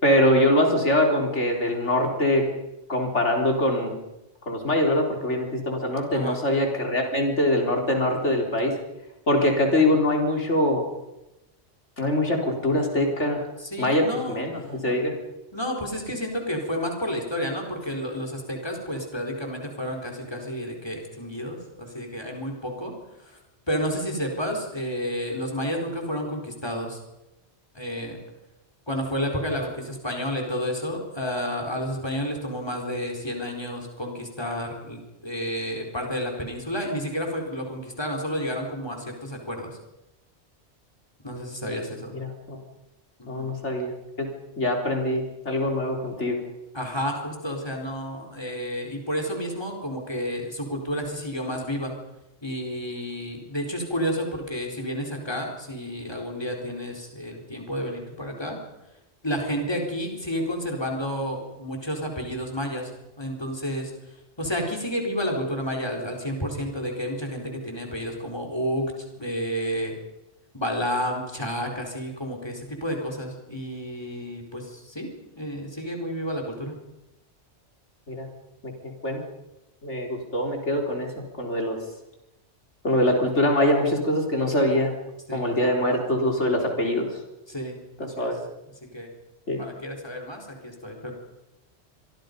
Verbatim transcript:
pero yo lo asociaba con que del norte, comparando con, con los mayas, ¿verdad? Porque obviamente estamos al norte, no sabía que realmente del norte-norte del país, porque acá te digo, no hay mucho, no hay mucha cultura azteca, sí, maya no, pues menos, que se diga. No, pues es que siento que fue más por la historia, ¿no? Porque lo, los aztecas, pues prácticamente fueron casi, casi de que extinguidos, así de que hay muy poco. Pero no sé si sepas, eh, los mayas nunca fueron conquistados. Eh, cuando fue la época de la conquista española y todo eso, uh, a los españoles les tomó más de cien años conquistar eh, parte de la península, y ni siquiera fue, lo conquistaron, solo llegaron como a ciertos acuerdos. No sé si sabías eso. Ya, no, no, no sabía. Ya aprendí algo nuevo contigo. Ajá, justo, o sea, no... Eh, y por eso mismo como que su cultura se siguió más viva. Y de hecho es curioso porque si vienes acá, si algún día tienes el tiempo de venir para acá, la gente aquí sigue conservando muchos apellidos mayas. Entonces, o sea, aquí sigue viva la cultura maya al, al cien por ciento, de que hay mucha gente que tiene apellidos como Ucht, eh, Balam, Chak, así como que ese tipo de cosas. Y pues sí, eh, sigue muy viva la cultura. Mira, me, bueno, me gustó, me quedo con eso, con lo de los... Con lo de la cultura maya, muchas cosas que no sabía, sí, como el Día de Muertos, el uso de los apellidos. Sí, está suave. Así que, sí, para quieres saber más, aquí estoy.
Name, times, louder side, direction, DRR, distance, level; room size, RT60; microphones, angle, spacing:
voice 1, 0.0-2.5 2.9-4.0 4.5-8.7 9.3-10.8 12.0-13.4 13.8-15.2 42.5-42.6 43.2-43.9 44.2-44.3 44.6-46.4 78.1-78.3 78.6-78.7 79.0-79.2 79.8-81.1 81.4-81.8 82.8-84.9 85.3-87.1 88.2-88.4 89.5-89.6, left 1 dB, 85° left, 2 dB, 4.3 m, -23 dB
voice 2, 13.6-14.6 15.5-23.4 23.7-27.0 27.7-28.2 28.9-39.8 41.2-42.2 43.2-43.5 46.7-51.9 52.4-58.6 59.2-62.9 63.2-68.9 69.2-69.9 70.5-76.7 85.3-85.4 87.5-88.3 88.9-89.1 89.6-91.1, equal, 20° left, 1 dB, 4.4 m, -31 dB
27.0 x 23.0 x 5.4 m, 0.93 s
omnidirectional pair, 1.2 m